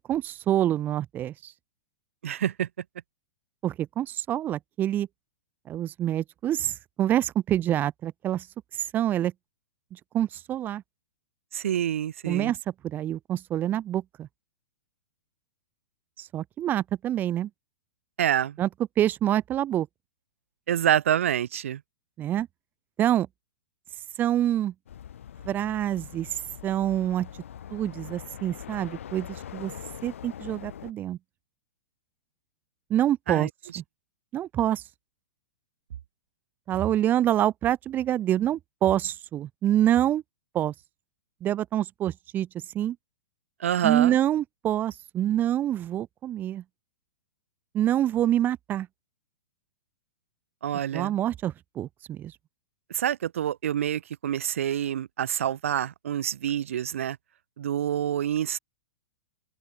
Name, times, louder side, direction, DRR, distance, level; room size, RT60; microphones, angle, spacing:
voice 1, 0.1-1.5 3.6-5.1 5.7-8.5 8.9-9.3 9.9-10.8 12.3-12.6 12.8-14.3 16.2-17.5 18.6-18.7 19.0-19.9 22.2-22.5 23.0-23.3 24.2-24.7 25.4-26.3 26.6-27.3 27.7-29.7 30.0-31.2 32.9-33.5 33.8-33.9 34.3-34.8 36.7-40.2 40.5-40.7 41.4-42.5 42.7-43.0 43.8-46.6 47.7-48.9 50.9-52.3, right 12 dB, 25° right, 1.0 m, -26 dB
voice 2, 2.2-2.7 11.5-12.5 18.2-18.6 20.7-21.8 33.3-33.5 43.6-44.2 50.6-51.2 52.9-57.2 57.6-58.6, right 10 dB, 75° right, 0.6 m, -27 dB
sound 1, 24.9-30.9, left 9 dB, 75° left, 6.0 m, -42 dB
open air
hypercardioid pair, 125°, 7 cm